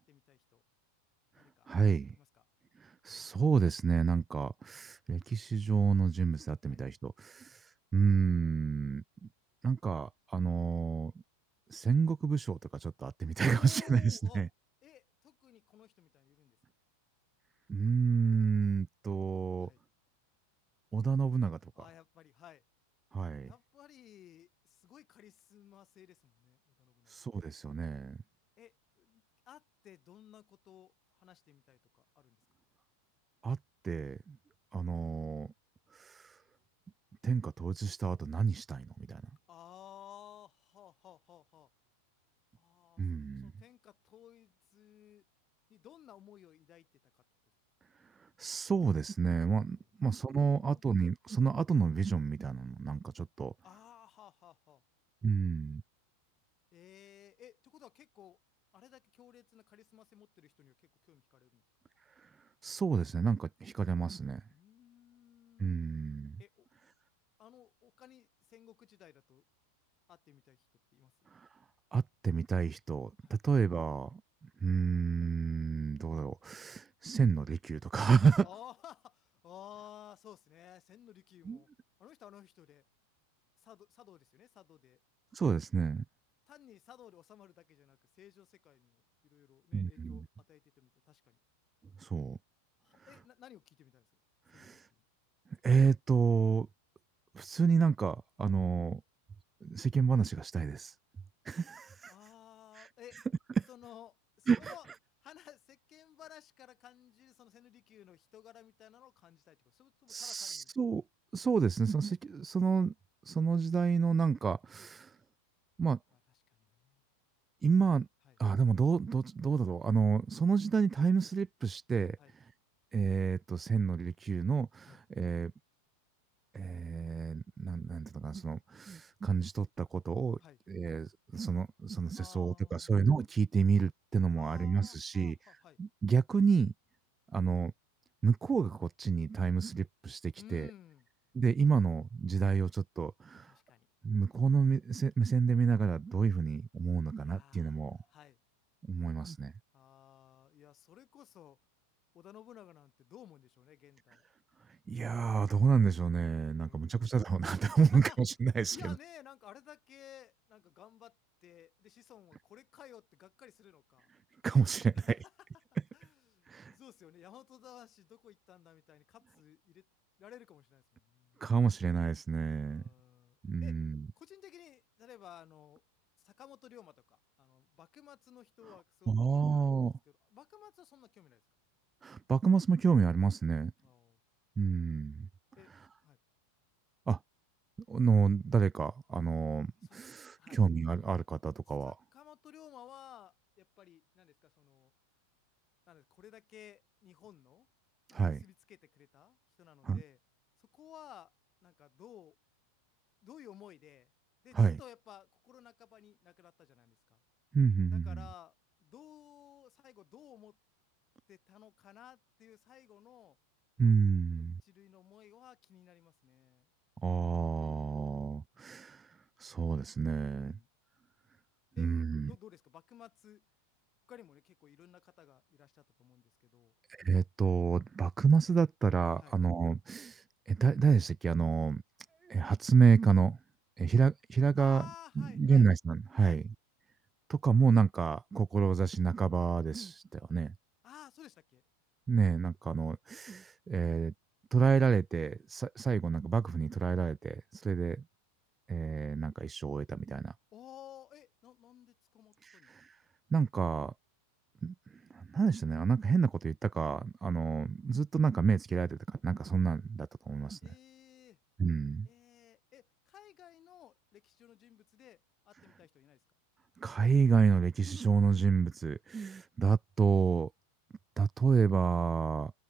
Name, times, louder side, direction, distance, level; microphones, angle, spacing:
voice 1, 0.1-0.6 1.4-1.7 2.2-2.4 6.6-6.8 13.4-14.4 14.8-16.6 19.6-19.8 21.7-22.6 23.4-27.2 28.6-32.4 39.5-41.7 42.6-43.0 43.4-45.2 45.7-46.9 47.1-47.2 50.1-50.8 53.6-54.8 56.7-58.4 58.7-61.6 64.5-65.7 66.4-66.7 67.4-69.4 70.1-70.7 70.9-71.1 73.2-73.4 78.4-81.7 82.0-82.8 83.6-85.0 86.5-91.4 92.8-94.0 94.5-94.8 102.1-103.2 103.7-104.9 105.2-110.7 116.1-116.2 116.6-117.0 118.2-118.4 122.2-122.3 124.8-125.0 130.4-130.6 132.2-133.3 134.4-135.8 140.4-141.1 143.4-143.9 147.2-148.4 149.7-151.6 152.1-154.2 156.6-157.1 157.7-158.2 158.7-164.1 164.9-165.3 165.9-169.9 170.2-171.4 172.6-173.8 174.2-175.8 176.2-179.9 180.3-181.4 183.8-184.2 185.6-185.7 186.0-186.2 189.8-190.1 190.4-190.6 191.7-194.9 195.9-197.7 198.1-200.2 200.7-201.3 201.6-202.4 203.2-204.1 204.4-207.2 207.9-208.5 208.8-210.6 211.3-213.4 214.3-216.7 220.3-220.7 221.8-221.9 222.2-223.5 224.1-226.7 229.2-229.4 234.6-235.7 236.2-236.4 240.8-241.6 250.5-252.7 260.6-261.4 262.0-265.2 265.4-266.2, left 11 dB, 30° left, 6.4 m, -56 dB
voice 2, 1.7-2.1 2.8-9.0 9.6-11.1 11.7-14.5 17.7-19.7 20.9-21.6 23.1-23.5 27.1-28.2 33.4-33.6 33.8-34.4 34.7-35.5 35.9-36.4 37.2-39.2 43.0-43.5 48.4-53.5 55.2-55.8 62.2-62.3 62.6-64.4 65.6-66.4 71.3-71.5 71.9-74.2 74.6-78.5 81.5-81.6 85.3-86.0 89.7-90.3 92.0-92.4 94.5-94.9 95.6-96.7 97.3-99.0 99.6-100.9 101.4-102.1 102.7-102.9 103.6-103.7 104.5-104.7 110.1-111.0 111.3-112.9 113.3-115.1 115.8-116.0 117.6-118.1 118.4-122.2 122.9-125.5 126.5-130.4 130.7-136.7 137.3-137.7 138.2-140.7 141.3-143.5 144.0-148.0 148.9-149.5 154.9-158.9 164.4-165.1 166.5-166.7 171.4-172.8 173.4-174.1 179.1-179.9 182.0-183.7 184.6-185.3 187.1-187.2 187.9-192.0 198.1-198.4 199.8-200.0 204.5-204.8 207.5-208.2 213.8-214.6 217.0-220.5 221.8-222.3 226.9-231.8 232.2-233.4 233.8-234.9 235.2-236.4 237.3-240.5 242.1-244.1 244.5-248.0 248.7-250.3 252.4-253.0 253.3-253.9 254.6-254.7 255.1-260.6 261.6-262.1 266.8-270.5 271.2-272.5, right 5 dB, 15° right, 0.8 m, -29 dB
figure-of-eight pair, 90°, 0 cm